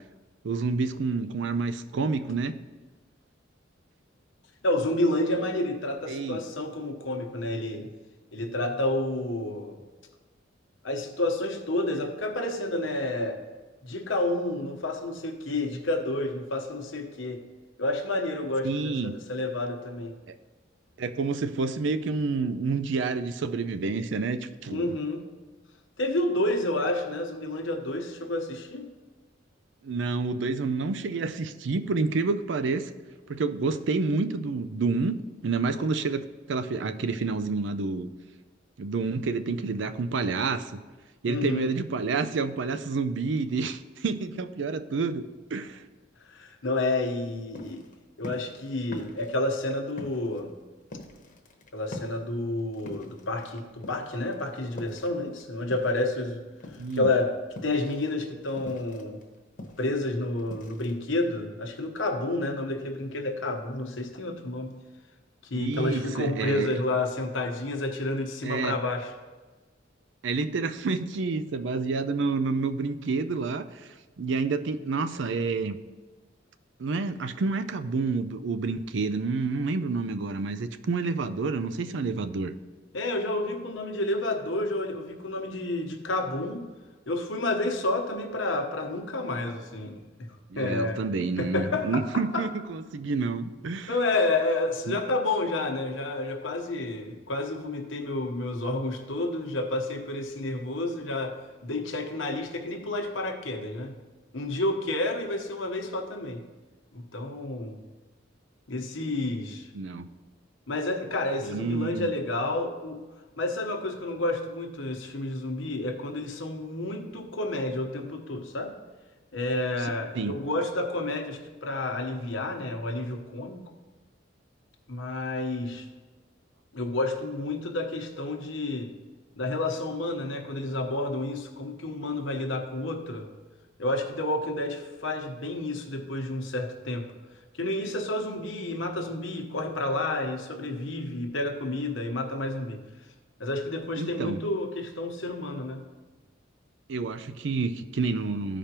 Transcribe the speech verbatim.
os zumbis com, com ar mais cômico, né? É, o Zumbilândia é maneiro, ele trata a Ei. situação como cômico, né? Ele, ele trata o... as situações todas, fica aparecendo, né? Dica um, não faça não sei o que. Dica dois, não faça não sei o que. Eu acho maneiro, eu gosto dessa, Sim, dessa levada também. é como se fosse meio que um, um diário de sobrevivência, né? Tipo, Uhum. Teve o dois, eu acho, né? Zumbilândia dois, você chegou a assistir? não, o dois eu não cheguei a assistir, por incrível que pareça, porque eu gostei muito do, do um, ainda mais quando chega aquela, fi- aquele finalzinho lá do, do um que ele tem que lidar com um palhaço, e ele tem medo de Uhum. palhaço, e é um palhaço zumbi, e, então piora tudo. Não, é, e eu acho que é aquela cena do. Aquela cena do, do parque, do parque, né? Parque de diversão, não é isso? Onde aparece os, aquela, que tem as meninas que estão presas no, no brinquedo, acho que no Kabum, né? O nome daquele brinquedo é Kabum, não sei se tem outro nome. Que, que elas Isso, ficam presas é, lá, sentadinhas, atirando de cima pra é, baixo. é literalmente isso, é baseado no, no, no brinquedo lá, e ainda tem, nossa, é, não é, acho que não é Kabum o, o brinquedo, não, não lembro o nome agora, mas é tipo um elevador, eu não sei se é um elevador. É, eu já ouvi com o nome de elevador, já ouvi com o nome de, de Kabum. Eu fui uma vez só também pra, pra nunca mais, assim. É, eu É. também, não, não consegui não. Não, é, é, já tá bom já, né? Já, já quase, quase vomitei meu- meus órgãos todos, já passei por esse nervoso, já dei check na lista, que nem pular de paraquedas, né? Um dia eu quero e vai ser uma vez só também. Então, esses... Não, Mas, é, cara, esse eu Zumbilândia é não, legal, o- mas sabe uma coisa que eu não gosto muito desses filmes de zumbi? É quando eles são muito comédia o tempo todo, sabe? É, eu sim, gosto da comédia, acho que pra aliviar, né? O alívio cômico. Mas eu gosto muito da questão de, da relação humana, né? Quando eles abordam isso, como que um humano vai lidar com o outro. Eu acho que The Walking Dead faz bem isso depois de um certo tempo. Que no início é só zumbi, mata zumbi, corre pra lá e sobrevive, e pega comida e mata mais zumbi. Mas acho que depois tem então, muito questão do ser humano, né? eu acho que, que, que nem no,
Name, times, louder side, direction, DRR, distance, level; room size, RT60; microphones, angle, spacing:
voice 1, 0.4-2.6 6.1-6.4 18.6-19.1 20.3-20.4 21.0-24.9 29.8-32.9 33.3-35.1 35.4-38.1 38.8-40.8 41.2-45.2 45.5-45.8 56.8-57.1 65.5-66.7 68.4-68.8 70.2-73.9 74.2-75.8 76.8-82.5 90.5-93.9 94.9-95.0 109.7-110.1 111.4-112.1 120.1-120.3 144.0-144.4 146.9-148.6, right 4 dB, 70° right, 11 dB, 0.5 m, -29 dB
voice 2, 4.6-7.9 8.3-9.8 10.8-13.4 13.8-17.4 17.8-20.2 24.7-25.2 26.0-28.9 41.3-41.7 46.3-47.8 48.2-50.5 51.7-56.4 56.7-57.3 57.6-59.2 59.8-64.7 65.4-69.1 82.9-86.6 87.1-90.3 90.6-91.0 91.4-92.1 92.3-92.5 93.9-101.4 101.6-103.9 104.3-106.4 106.9-107.8 108.7-109.7 110.7-113.0 113.4-118.7 119.3-123.6 124.9-125.9 126.7-128.9 129.4-133.3 133.8-137.1 137.6-142.8 143.4-145.8, left 2 dB, 90° left, 3 dB, 1.0 m, -30 dB
sound 1, 47.2-56.2 56.5-61.5, left 1 dB, 45° left, 1.0 m, -45 dB
14.0 x 5.0 x 2.9 m, 1.3 s
head